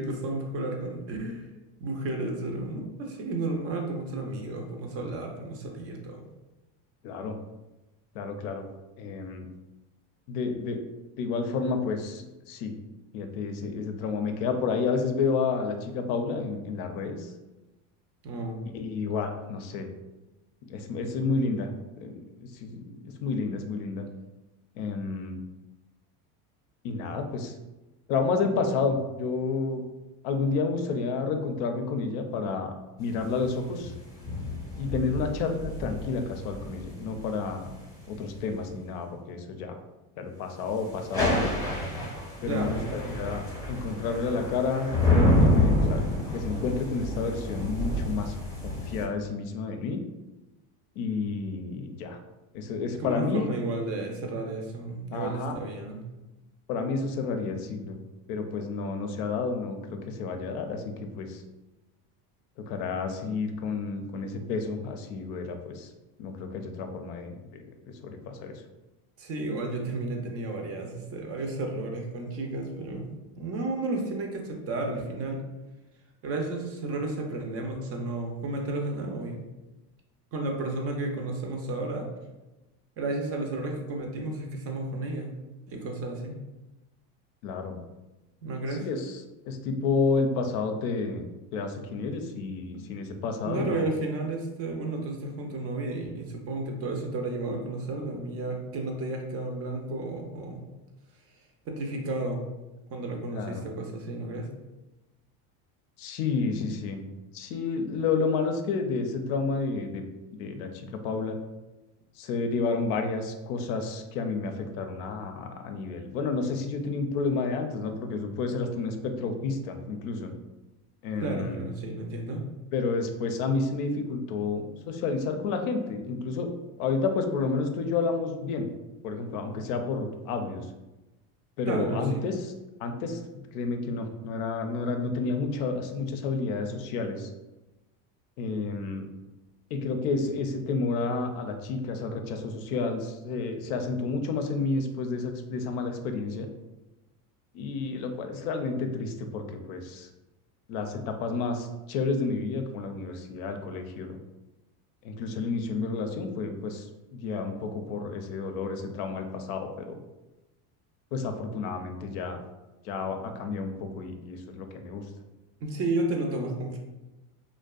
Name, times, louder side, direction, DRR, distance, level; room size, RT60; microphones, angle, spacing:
voice 1, 0.0-1.5 1.8-6.2 18.2-18.6 42.5-43.2 53.0-56.0 69.2-75.4 76.2-79.4 80.3-82.1 83.0-85.4 85.7-86.4 88.4-88.9 92.7-92.8 93.4-100.7 101.7-102.4 102.9-104.5 121.2-122.4 131.7-132.2 165.6-166.8, right 2 dB, 35° right, 2 dB, 0.4 m, -32 dB
voice 2, 7.0-7.4 8.1-8.6 9.0-9.5 10.3-10.8 11.2-12.7 13.1-17.3 18.7-19.9 20.7-21.7 22.0-22.1 22.4-24.0 24.8-25.4 26.8-27.5 28.1-29.8 30.2-32.7 33.0-33.9 34.8-37.7 38.1-39.8 40.2-41.5 42.4-46.0 46.3-48.3 48.6-50.0 51.0-52.2 52.5-53.5 55.1-55.6 56.7-58.0 58.3-61.4 62.7-65.9 66.2-68.6 87.4-87.8 88.8-89.2 89.5-91.3 91.5-93.8 103.3-103.7 106.0-107.0 107.3-110.0 110.3-111.4 112.2-120.3 121.0-121.6 122.7-126.5 126.8-128.7 129.0-130.7 131.6-132.5 132.8-133.2 133.5-137.3 138.4-139.1 139.7-146.5 147.5-150.1 150.7-154.2 155.0-160.0 161.1-162.4 162.8-165.0, left 4 dB, 80° left, 6 dB, 0.5 m, -30 dB
sound 1, 33.0-38.5 40.9-49.0, left 1 dB, 10° left, 0.6 m, -28 dB
2.5 x 2.1 x 2.3 m, 1.0 s
supercardioid pair, 110°, 43 cm